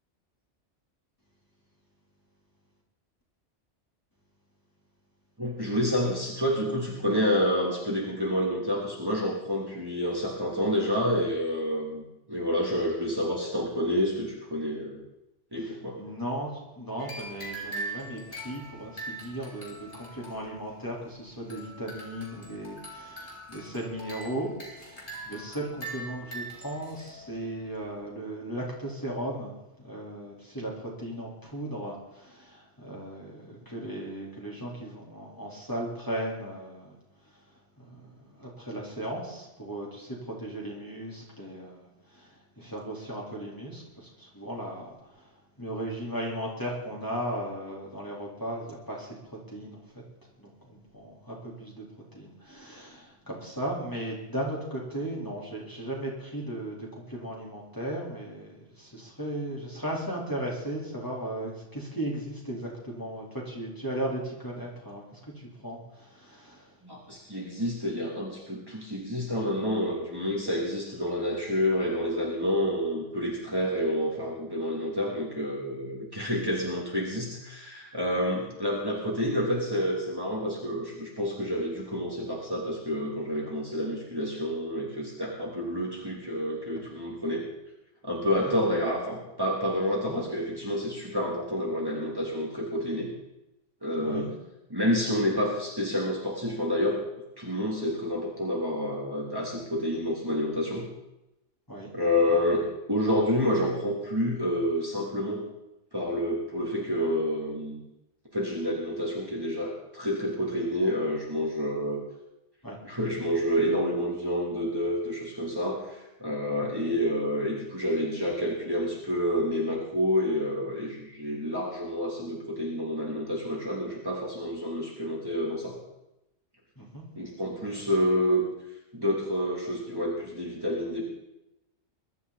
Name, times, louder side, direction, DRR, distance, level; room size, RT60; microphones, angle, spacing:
voice 1, 5.4-15.0 15.5-16.0 66.8-87.5 88.0-93.1 93.8-94.3 94.7-97.0 97.4-100.9 101.9-105.4 105.9-107.8 108.3-112.0 112.8-125.8 127.2-128.5 128.9-131.0, equal, 20° right, -4 dB, 3.3 m, -29 dB
voice 2, 15.6-24.5 24.8-29.5 29.8-36.9 37.8-42.3 42.6-44.9 45.6-49.8 50.4-51.8 52.1-65.3 65.6-66.7 88.3-88.5 90.1-90.2 94.0-94.3 101.7-101.9 112.6-112.8 126.8-127.0, right 1 dB, 15° left, -4 dB, 4.2 m, -36 dB
sound 1, 17.0-28.0, right 2 dB, 45° left, 3.9 m, -42 dB
22.5 x 12.5 x 4.3 m, 0.93 s
omnidirectional pair, 1.2 m